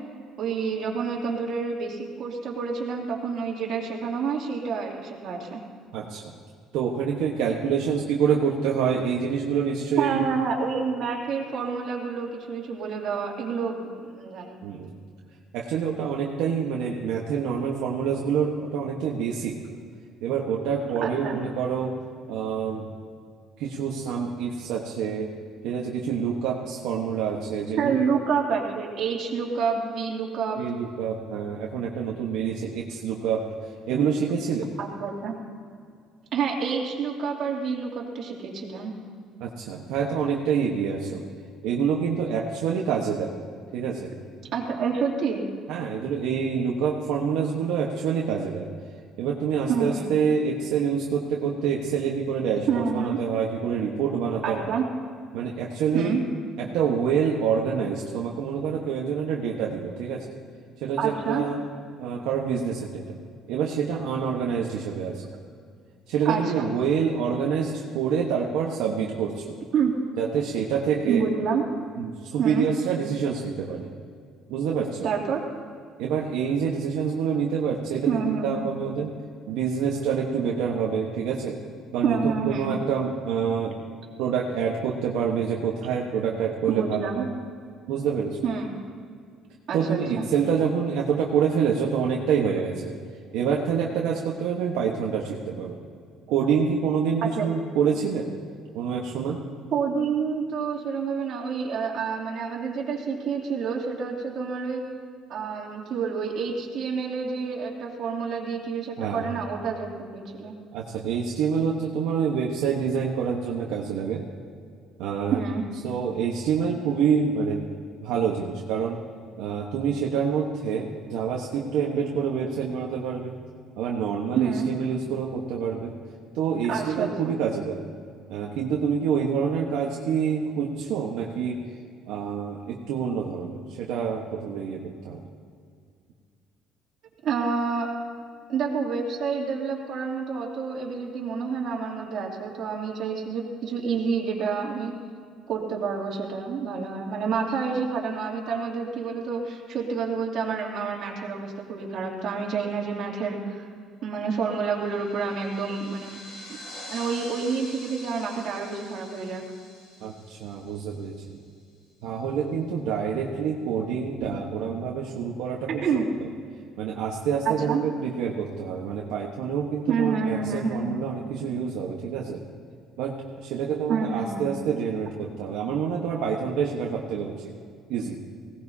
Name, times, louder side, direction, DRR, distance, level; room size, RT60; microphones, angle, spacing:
voice 1, 0.4-5.6 10.0-14.6 21.0-21.4 27.8-30.6 34.8-35.4 36.3-38.9 44.5-45.4 49.7-50.1 52.7-53.2 54.4-54.8 55.9-56.2 61.0-61.4 66.2-66.7 69.7-69.9 71.1-71.6 72.4-72.7 75.0-75.4 78.1-78.6 82.0-82.7 86.7-87.3 88.4-88.7 89.7-90.2 97.2-97.5 99.7-104.8 105.3-110.5 115.3-115.6 124.3-124.7 126.7-127.3 137.2-137.9 138.5-144.9 145.5-153.7 154.0-156.2 156.5-156.6 156.9-159.4 165.8-166.1 167.4-167.8 169.9-170.9 173.9-174.5, right 5 dB, 55° right, -3 dB, 2.9 m, -28 dB
voice 2, 5.9-6.3 6.7-10.2 14.6-14.9 15.5-19.5 20.2-21.9 22.3-22.9 23.6-25.3 25.6-28.0 30.6-33.5 33.9-34.7 39.4-41.2 41.6-43.3 43.7-44.1 45.7-48.7 49.2-54.7 55.3-56.2 56.6-60.3 60.8-61.6 62.0-63.1 63.5-65.2 66.1-69.4 70.2-71.2 72.0-73.9 74.5-75.1 76.0-79.1 79.5-81.6 81.9-83.8 84.2-87.3 87.9-88.4 89.7-93.0 93.3-95.8 96.3-98.3 98.7-99.4 109.0-109.3 110.7-114.2 115.0-115.4 115.8-117.7 118.0-119.0 119.4-123.4 123.8-125.9 126.3-127.8 128.3-131.6 132.1-135.3 160.0-161.4 162.0-165.8 166.8-172.4 173.0-177.5 177.9-178.2, right 7 dB, 80° right, -2 dB, 1.2 m, -27 dB
sound 1, 154.5-161.3, left 1 dB, 80° left, 4.7 m, -45 dB
20.0 x 17.5 x 2.8 m, 2.2 s
cardioid pair, 120°, 0 cm